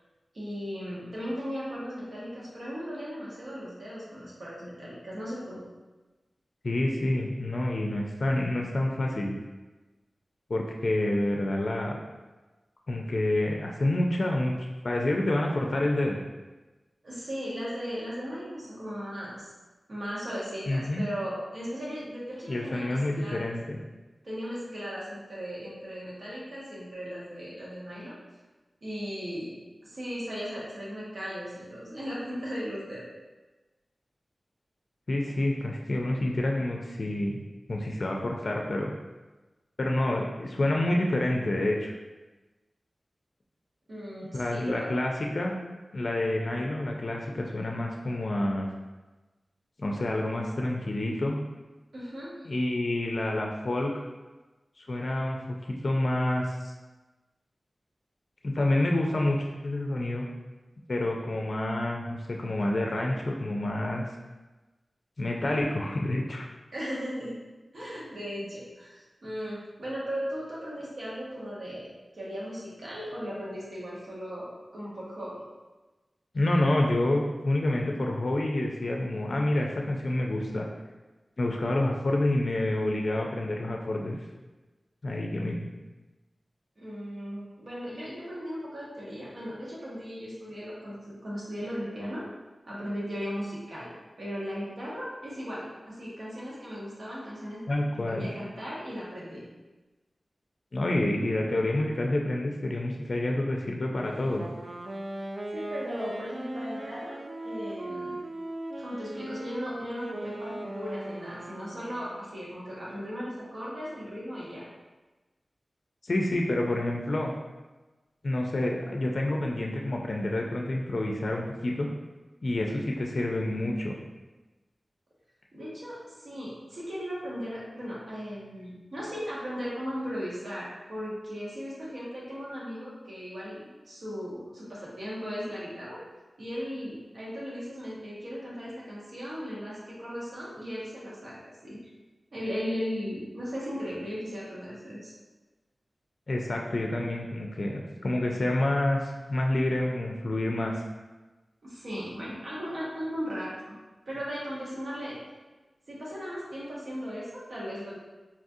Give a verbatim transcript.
Y mm, también tenía cuerdas metálicas, pero a mí me dolían demasiado los dedos con las cuerdas metálicas, no sé tú. Sí, sí, no, y no es tan, no es tan fácil, porque de verdad la, como que hace mucha, mucho, parecía que te van a cortar el dedo. Sí, las de las de nylon son como más más suavecitas, Ujú. pero en especial yo de de hecho Y yo el tenía sonido es muy mezclada diferente. tenía mezcladas entre entre metálicas y entre las de las de nylon, y sí, sabía sa salirme callos en los en la punta de los dedos. Sí, sí, casi que uno sintiera como si, como si se va a cortar, pero, pero no, suena muy diferente, de hecho. Mm, La, sí, la pero clásica, la de nylon, la clásica suena más como a, no sé, algo más tranquilito. ujú, Y la, la folk suena un poquito más, también me gusta mucho ese sonido, pero como más, no sé, como más de rancho, como más metálico, de hecho. de hecho. Mm, bueno, pero tú tú aprendiste algo como de teoría musical, ¿o lo aprendiste igual solo como por hobby? No, no, yo únicamente por hobby decía como, ah, mira, esta canción me gusta. Me buscaba los acordes y me obligaba a aprender los acordes. Ahí yo mismo. Mm, bueno, yo, yo aprendí un poco de teoría. Bueno, de hecho aprendí, yo estudié lo, cuando, estu- cuando estudié lo del piano, aprendí teoría musical, pero la guitarra es igual, así, canciones que me gustaban, canciones Tal que cual. podía cantar y la aprendí. No, y, y la teoría musical, si aprendes teoría musical, ya eso te sirve para todo. Sí, pero por ejemplo para guitarra, em, ¿cómo te explico? O sea, yo no, yo no ocupé partituras ni nada, sino solo así, como que aprenderme los acordes, el ritmo y ya. Sí, sí, pero por ejemplo, no sé, yo tengo pendiente como aprender de pronto a improvisar un poquito y eso sí te sirve mucho. De hecho, sí, sí he querido aprender, bueno, em, no sí, aprender cómo improvisar, porque sí he visto gente, tengo un amigo que igual su, su pasatiempo es la guitarra, y él, a él tú le dices, "Me- eh, quiero cantar esta canción", le das qué acordes son, y él se la saca, sí. Él, él, él, no sé, es increíble, yo quisiera aprender a hacer eso. Exacto, yo también como que, como que ser más, más libre, como fluir más. Sí, bueno, algún, al- algún rato, pero de ahí ponte, si no le, si pasara más tiempo haciendo eso, tal vez lo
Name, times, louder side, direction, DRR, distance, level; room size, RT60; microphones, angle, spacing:
voice 1, 0.3-5.6 17.0-19.5 19.9-23.5 24.2-28.1 28.8-29.5 29.8-33.0 43.9-44.9 51.9-52.5 66.7-67.4 67.7-75.4 86.8-92.2 92.7-93.9 94.2-97.7 97.9-99.4 105.5-107.2 107.4-108.2 108.8-114.7 125.5-136.0 136.4-141.9 142.3-145.1 151.6-153.7 154.1-155.2 155.9-158.0, equal, 70° right, -7 dB, 1.1 m, -37 dB
voice 2, 6.6-9.3 10.5-12.0 12.9-14.5 14.8-16.2 20.7-21.0 22.5-23.8 35.1-37.4 37.7-38.9 39.8-41.9 44.3-45.5 45.9-48.7 49.8-51.4 52.4-54.0 54.8-55.4 55.7-56.7 58.4-60.2 60.9-64.0 65.2-66.5 76.3-80.7 81.4-84.2 85.0-85.7 97.7-98.3 100.7-104.5 116.0-117.3 118.2-121.9 122.4-124.0 146.3-150.8, left 1 dB, 65° left, 0 dB, 0.4 m, -28 dB
Wind instrument woodwind instrument, 104.3-112.2, right 1 dB, 50° right, 0.4 m, -38 dB
4.1 x 2.4 x 2.6 m, 1.2 s
cardioid pair, 40°, 0 cm